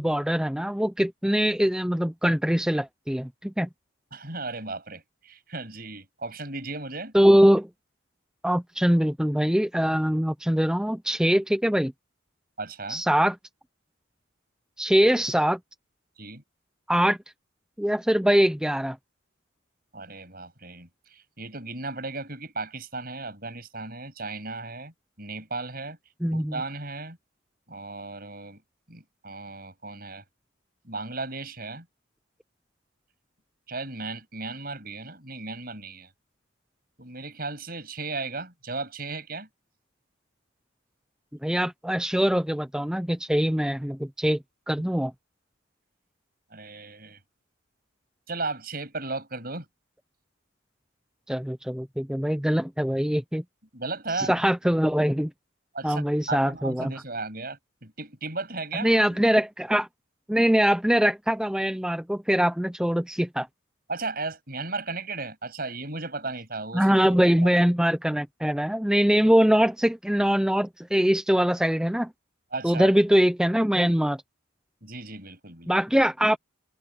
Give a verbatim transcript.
Border है ना वो कितने अ, मतलब कंट्री से लगती है, ठीक है। अरे बाप रे। जी, ऑप्शन दीजिए मुझे। तो ऑप्शन बिल्कुल भाई, अ, मैं ऑप्शन दे रहा हूँ छः, ठीक है भाई। अच्छा। सात, छः, सात, जी। आठ, या फिर भाई ग्यारह। अरे बाप रे, ये तो गिनना पड़ेगा क्योंकि पाकिस्तान है, अफगानिस्तान है, चाइना है, नेपाल है, हम्म। भूटान है, और अ, कौन है, बांग्लादेश है, शायद म्यान म्यांमार भी है ना, नहीं म्यांमार नहीं है। तो मेरे ख्याल से छः आएगा, जवाब छः है क्या? भैया आप श्योर होके बताओ ना कि छह ही में मतलब चेक कर दूं वो। अरे चलो, आप छः पर लॉक कर दो। चलो चलो ठीक है भाई, गलत है भाई ये। गलत है? सात होगा भाई। अच्छा, हाँ भाई आगे सात कौन सा होगा। देश आ गया? ति, तिब्बत है क्या? नहीं आपने रखा, नहीं नहीं आपने रखा था म्यांमार को, फिर आपने छोड़ दिया। अच्छा, एस म्यांमार कनेक्टेड है, अच्छा ये मुझे पता नहीं था, वो हाँ सिर्फ। भाई म्यांमार कनेक्टेड है, नहीं नहीं वो नॉर्थ से नॉ, नॉर्थ ईस्ट वाला साइड है ना। तो अच्छा उधर भी अच्छा। तो एक है ना म्यांमार। जी जी, बिल्कुल बिल्कुल। बाकी आप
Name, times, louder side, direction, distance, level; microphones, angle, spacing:
voice 1, 0.0-3.7 7.1-7.7 8.4-11.9 12.9-13.4 14.8-15.6 16.9-17.2 17.8-19.0 26.2-26.6 41.4-44.4 44.7-45.1 51.3-53.4 54.1-55.3 55.8-56.9 58.8-59.9 60.3-63.5 66.7-72.1 72.6-74.2 75.7-76.4, equal, 5° right, 0.5 m, -23 dB
voice 2, 4.1-7.1 12.6-13.0 16.2-16.4 19.9-26.0 26.3-27.2 27.7-28.6 28.9-30.2 30.8-31.9 33.7-36.1 37.0-39.5 46.5-47.2 48.3-49.7 53.7-54.4 55.7-59.1 63.9-67.5 72.5-72.9 74.8-75.7, right 3 dB, 45° right, 7.4 m, -35 dB
head